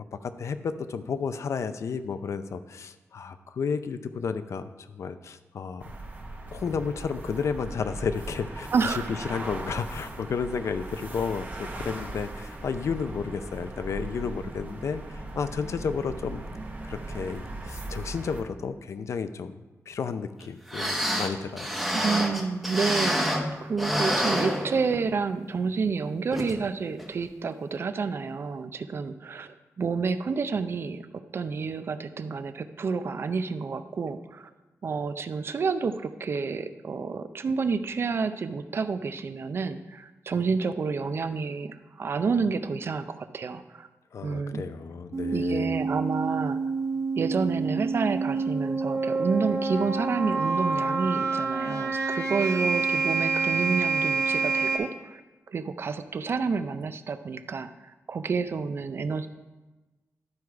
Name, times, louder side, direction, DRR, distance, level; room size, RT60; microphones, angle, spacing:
voice 1, 0.0-5.9 6.5-8.9 9.3-16.4 16.8-19.6 19.9-21.7 44.1-45.8, left 5 dB, 65° left, 11 dB, 0.5 m, -32 dB
sound 1, 5.8-18.4, right 2 dB, 30° right, 1.0 m, -39 dB
voice 2, 8.7-9.1 21.9-23.3 23.6-31.1 31.3-34.5 34.8-43.9 44.2-44.6 45.3-46.6 47.2-55.2 55.5-59.3, right 5 dB, 50° right, 11 dB, 0.5 m, -29 dB
sound 2, 20.4-20.5 20.7-23.5 23.8-25.2 25.6-25.7 26.3-26.6 27.0-27.1, equal, 5° right, 0.9 m, -28 dB
sound 3, 45.1-54.8, right 4 dB, 85° right, 1.3 m, -27 dB
12.0 x 4.7 x 4.7 m, 1.2 s
wide cardioid pair, 165°, 5 cm